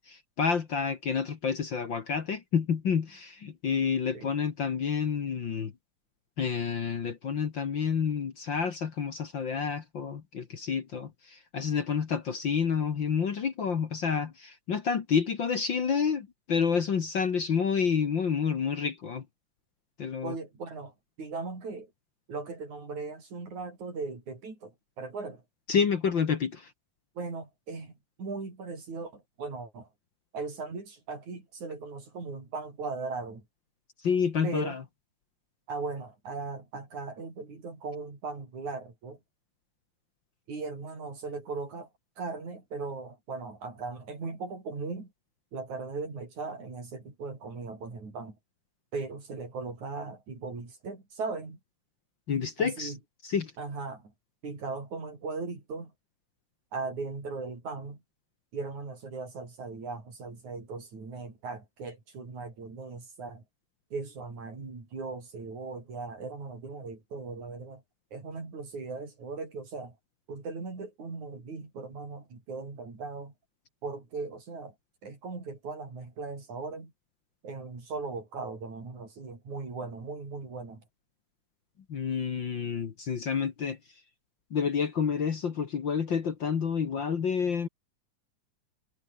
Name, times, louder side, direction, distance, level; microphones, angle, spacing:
voice 1, 0.1-5.7 6.4-19.3 20.0-20.3 25.7-26.7 34.0-34.8 52.3-52.9 53.2-53.5 81.9-83.8 84.5-87.7, left 6 dB, 45° left, 2.0 m, -29 dB
voice 2, 20.2-21.9 22.3-25.4 27.2-29.9 30.3-33.5 34.4-34.8 35.7-39.2 40.5-41.9 42.2-45.1 45.5-48.4 48.9-51.6 52.6-53.0 53.6-54.1 54.4-55.9 56.7-58.0 58.5-63.4 63.9-67.8 68.1-70.0 70.3-73.3 73.8-74.7 75.0-76.9 77.4-80.8, right 4 dB, 75° right, 7.8 m, -38 dB
omnidirectional pair, 3.4 m